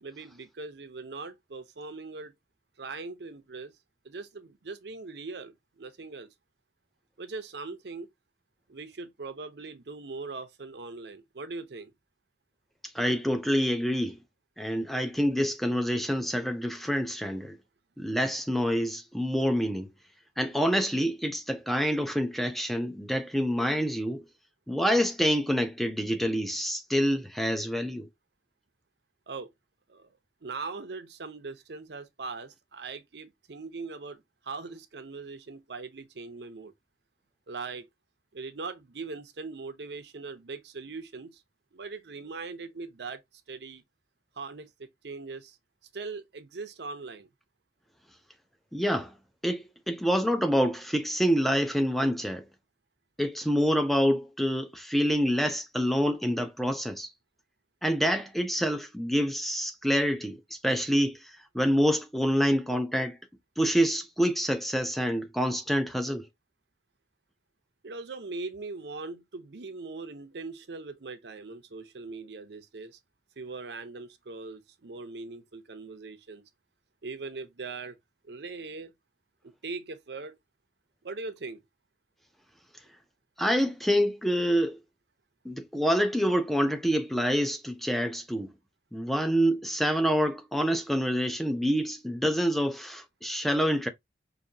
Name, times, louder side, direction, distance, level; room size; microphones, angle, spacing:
voice 1, 0.0-2.3 2.8-3.7 4.0-6.3 7.2-8.1 8.7-11.9 29.3-29.5 29.9-30.1 30.4-36.7 37.5-37.9 38.3-41.4 41.7-43.2 43.5-43.8 44.4-45.6 45.9-47.3 67.8-73.0 73.4-76.4 77.0-78.0 78.2-78.9 79.4-80.3 81.0-81.6, right 3 dB, 70° right, 0.7 m, -40 dB
voice 2, 12.9-14.2 14.6-17.6 18.0-19.9 20.4-24.3 24.7-28.1 48.7-49.1 49.4-52.4 53.2-57.1 57.8-63.2 63.6-66.3 83.4-84.8 85.4-88.5 88.9-93.9, equal, ahead, 0.5 m, -27 dB
4.9 x 2.7 x 2.7 m
head